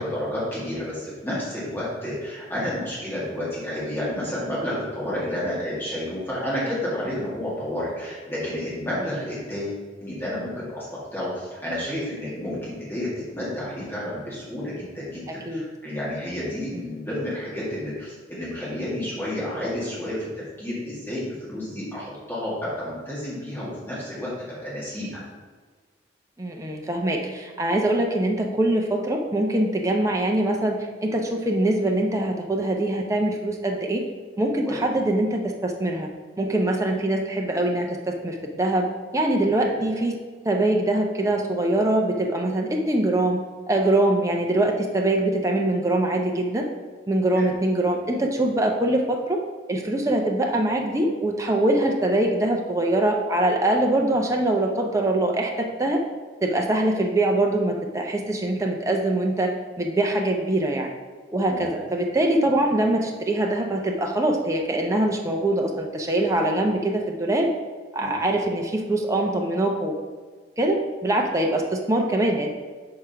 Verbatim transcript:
بدرجات كبيرة، بس في نفس الوقت أنا المشكلة دلوقتي آآ يعني مثلًا مبلغ الطوارئ اللي أنا آآ شايله، فأنا كاتب عليه إن هو طوارئ، لكن المبلغ التاني اللي أنا ممكن أستقطعه، أنا شايف إن ممكن ديّة تتمد عليه فعلًا بسهولة جدًا، جدًا. أكيد. يعني هي دي من ضمن الحاجات اللي اللي مخلّياني شوية عاجز شوية في التفكير إزاي الفلوس دي أحطها وأبقى ملتزم بيها وفي نفس الوقت أبقى ناسيها. إمم، إمم، فاهماك. أنا عايزة أقول لك إن أنت كل فترة ممكن تجمّع يعني مثلًا أنت تشوف النسبة اللي أنت هتاخدها دي هتعمل فلوس قد إيه، ممكن كويس. تحدد إن أنت تستثمرها. ممكن مثلًا في ناس تحب أوي إنها تستثمر في الدهب، يعني دلوقتي في سبايك دهب كده صغيرة بتبقى مثلًا اتنين جرام، آآ جرام، يعني دلوقتي السبايك بتتعمل من جرام عادي جدًا، من جرام، تمام. اتنين جرام. أنت تشوف بقى كل فترة الفلوس اللي هتتبقى معاك دي وتحوّلها لسبايك دهب صغيرة، على الأقل برضه عشان لو لا قدّر الله احتجتها تبقى سهلة في البيع برضه، ما تحسّش إن أنت متأزّم وأنت بتبيع حاجة كبيرة يعني، وهكذا. مضبوط. فبالتالي طبعًا لمّا تشتريها دهب هتبقى خلاص هي كإنّها مش موجودة أصلًا، أنت شايلها على جنب كده في الدولاب، ع عارف إن في فلوس آه مطمناك وكده، بالعكس ده هيبقى استثمار كمان يعني.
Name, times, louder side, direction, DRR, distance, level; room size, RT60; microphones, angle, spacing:
voice 1, 0.0-25.2 34.6-34.9 39.4-39.7 47.3-47.5 61.5-61.6 68.0-68.1, left 1 dB, 10° left, -8 dB, 2.0 m, -31 dB
voice 2, 26.4-34.0 34.4-36.1 36.4-38.9 39.1-40.1 40.4-43.4 43.7-46.7 47.1-49.4 49.7-55.5 55.8-56.0 56.4-60.9 61.3-67.5 67.9-69.9 70.6-72.5, right 1 dB, 15° right, 1 dB, 0.6 m, -23 dB
4.9 x 4.7 x 5.7 m, 1.5 s
head